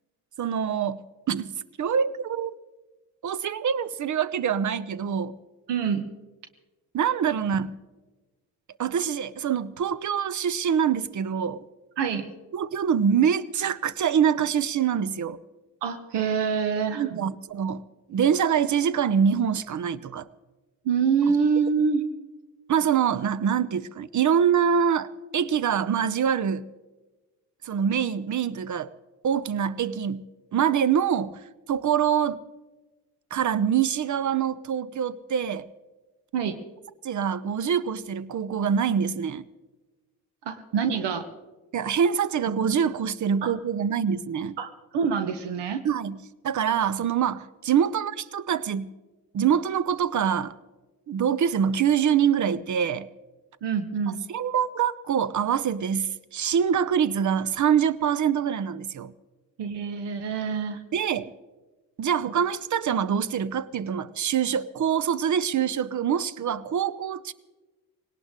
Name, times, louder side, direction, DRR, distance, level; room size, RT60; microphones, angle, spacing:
voice 1, 0.4-1.5 1.8-2.5 3.2-5.4 6.9-7.8 8.8-11.6 12.5-15.4 17.0-17.8 18.1-20.3 22.7-26.7 27.6-28.9 29.2-31.4 31.7-32.4 33.3-35.7 37.0-39.4 41.7-44.6 45.8-46.2 46.4-48.9 49.3-50.5 51.1-53.1 54.3-59.1 60.9-61.3 62.0-67.3, right 8 dB, 40° right, 19 dB, 0.8 m, -25 dB
voice 2, 5.7-6.0 12.0-12.3 15.8-17.2 20.8-22.0 36.3-36.6 40.4-41.3 43.4-43.5 44.6-45.8 53.6-54.2 59.6-60.8, right 6 dB, 60° right, 11 dB, 1.4 m, -26 dB
19.0 x 18.0 x 3.8 m, 1.2 s
hypercardioid pair, 55°, 46 cm